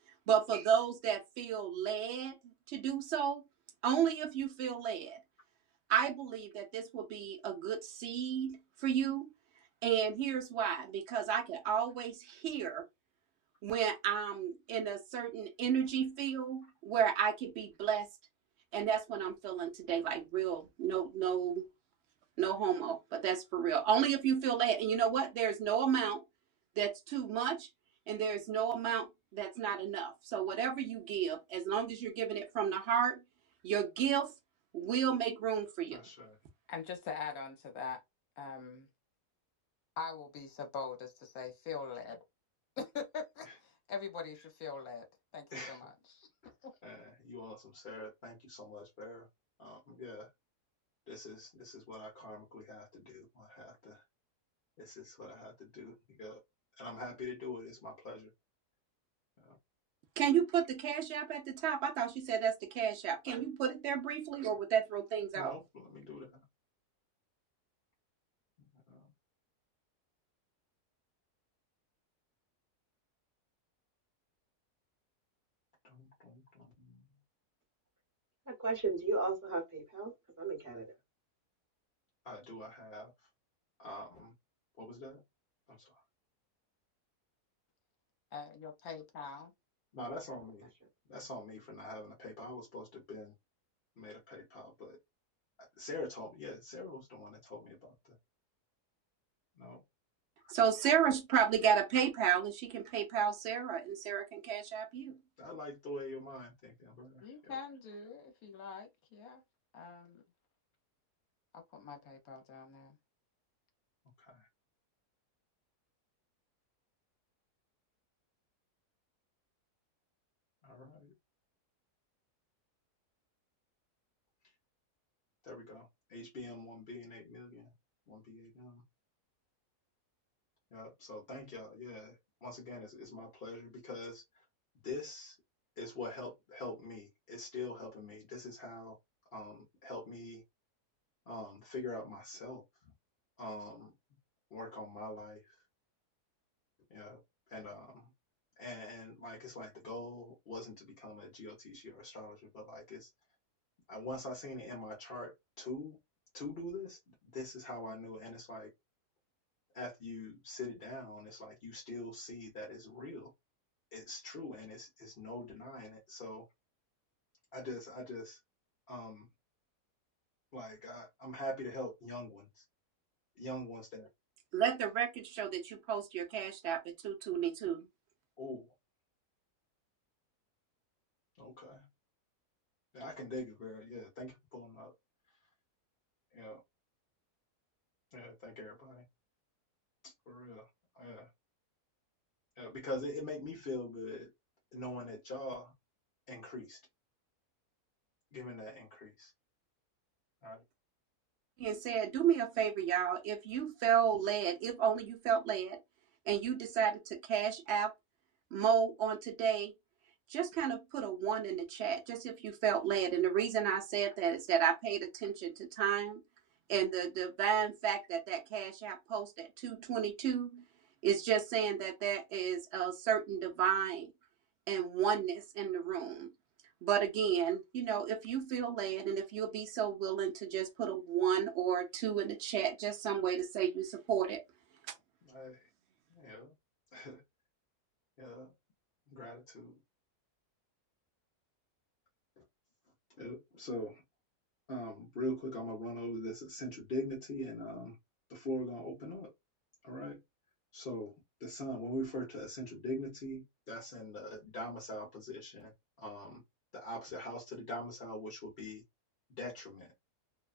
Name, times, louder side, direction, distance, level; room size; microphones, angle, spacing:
voice 1, 0.3-2.4 2.7-3.4 3.8-5.2 5.9-9.3 9.8-12.9 13.6-18.1 18.7-21.6 22.4-26.2 26.8-27.7 28.1-33.2 33.6-34.3 34.7-36.0 60.2-65.6 100.5-105.2 174.5-177.9 201.6-205.8 206.3-207.9 208.5-209.7 210.3-216.2 216.7-220.6 221.0-224.1 224.7-226.3 226.8-234.4, right 8 dB, 65° right, 0.6 m, -32 dB
voice 2, 35.9-36.4 43.4-43.6 45.5-45.9 46.4-46.5 46.8-49.3 49.6-50.3 51.1-54.0 54.8-56.4 56.8-58.3 59.4-59.6 63.3-63.5 65.3-66.4 68.7-69.1 75.8-77.2 82.2-83.1 83.8-84.3 84.8-85.2 85.7-85.9 89.9-90.7 91.1-93.3 94.0-95.0 95.6-98.2 99.6-99.8 105.4-107.6 114.2-114.5 120.6-121.1 125.4-127.7 128.1-128.8 130.7-134.4 134.8-135.4 135.8-139.0 139.3-140.4 141.3-142.6 143.4-143.9 144.5-145.6 146.9-147.2 147.5-148.1 148.6-153.1 153.9-156.0 156.3-158.7 159.7-163.3 163.9-166.4 167.5-168.4 168.9-169.3 170.5-172.6 173.4-174.1 178.4-178.7 181.4-181.9 182.9-184.9 186.3-186.6 188.1-189.0 190.0-190.7 190.9-191.3 192.6-194.3 194.7-195.7 196.3-196.8 198.3-199.3 200.4-200.6 235.2-235.6 236.1-236.5 236.9-237.2 238.2-238.5 239.1-239.8 243.2-244.0 244.7-248.0 248.3-249.3 249.8-250.2 250.7-251.1 251.4-255.7 256.0-256.4 256.7-258.8 259.4-259.9, left 1 dB, 50° left, 0.8 m, -44 dB
voice 3, 36.7-38.0 38.4-38.9 40.0-42.2 42.8-45.1 45.3-45.9 46.2-46.3 46.6-46.7 88.3-89.5 107.2-109.4 109.7-110.2 111.5-113.0, left 5 dB, 70° left, 1.1 m, -43 dB
voice 4, 78.5-80.8, right 3 dB, 15° right, 0.8 m, -35 dB
2.7 x 2.2 x 2.3 m
omnidirectional pair, 1.7 m